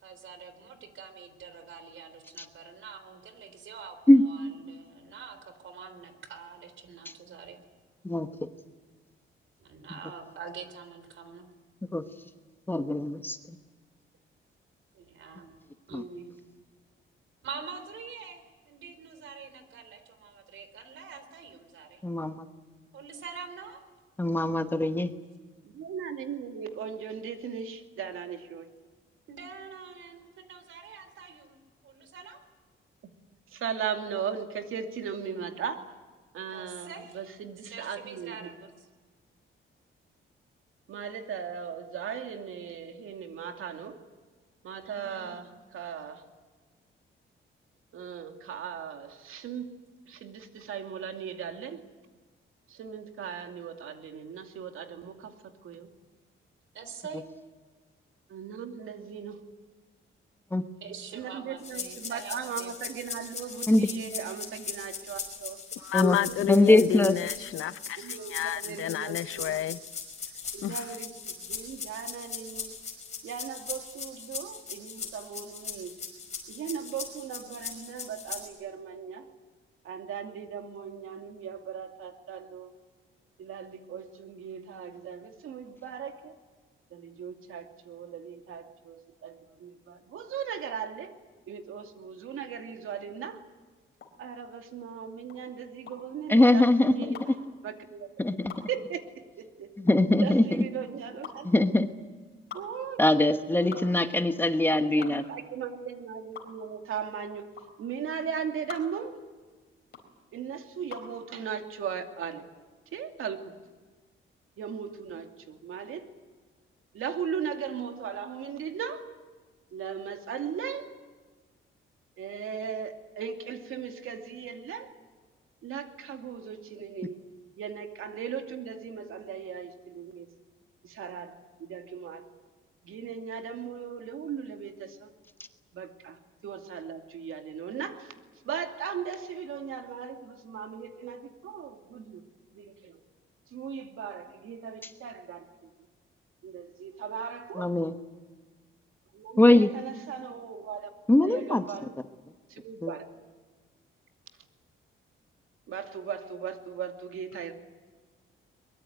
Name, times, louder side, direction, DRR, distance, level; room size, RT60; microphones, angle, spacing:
voice 1, 0.0-7.6 9.6-11.5 14.9-15.5 15.9-16.3 17.4-22.0 22.9-23.8 29.3-32.4 36.5-38.9 44.8-45.5 56.7-57.2 60.8-62.9, right 6 dB, 70° right, 10 dB, 3.8 m, -45 dB
voice 2, 12.7-13.6 15.9-16.0 22.0-22.5 24.2-25.1 60.5-60.6 63.7-63.9 65.9-66.2 66.5-67.2 96.3-97.4 98.2-98.5 99.8-100.6 101.4-101.9 103.0-105.2 147.5-147.9 149.4-149.7 151.1-151.7 152.8-152.9, left 1 dB, 10° left, 8 dB, 1.1 m, -22 dB
voice 3, 25.6-28.7 33.5-35.9 36.3-38.5 40.9-44.0 44.6-46.2 47.9-49.7 50.1-51.8 52.7-55.3 55.6-55.9 58.3-59.4 61.1-65.6 66.3-66.5 68.0-69.6 70.5-72.8 73.2-76.0 76.5-79.3 79.8-82.7 83.4-86.4 86.9-91.1 91.5-93.4 94.2-97.2 97.6-98.1 98.7-99.1 99.4-99.7 100.2-101.5 102.5-103.1 103.6-103.9 104.7-109.2 110.3-112.4 112.9-113.5 114.6-116.1 116.9-119.1 119.7-120.9 122.2-124.9 125.6-127.2 127.6-130.3 130.8-131.3 131.6-132.3 132.8-135.1 135.7-136.2 136.4-138.1 138.4-142.2 142.5-143.0 143.5-145.5 146.4-147.7 149.1-150.9 151.2-151.9 152.5-153.1 155.7-157.5, right 7 dB, 85° right, 5 dB, 2.6 m, -38 dB
sound 1, 61.6-78.5, left 5 dB, 35° left, 5.3 m, -39 dB
voice 4, 65.8-69.8 70.6-70.8, left 12 dB, 90° left, 15 dB, 0.9 m, -30 dB
sound 2, 93.9-111.2, left 6 dB, 50° left, 4.1 m, -47 dB
23.0 x 22.0 x 9.4 m, 1.3 s
wide cardioid pair, 170°, 21 cm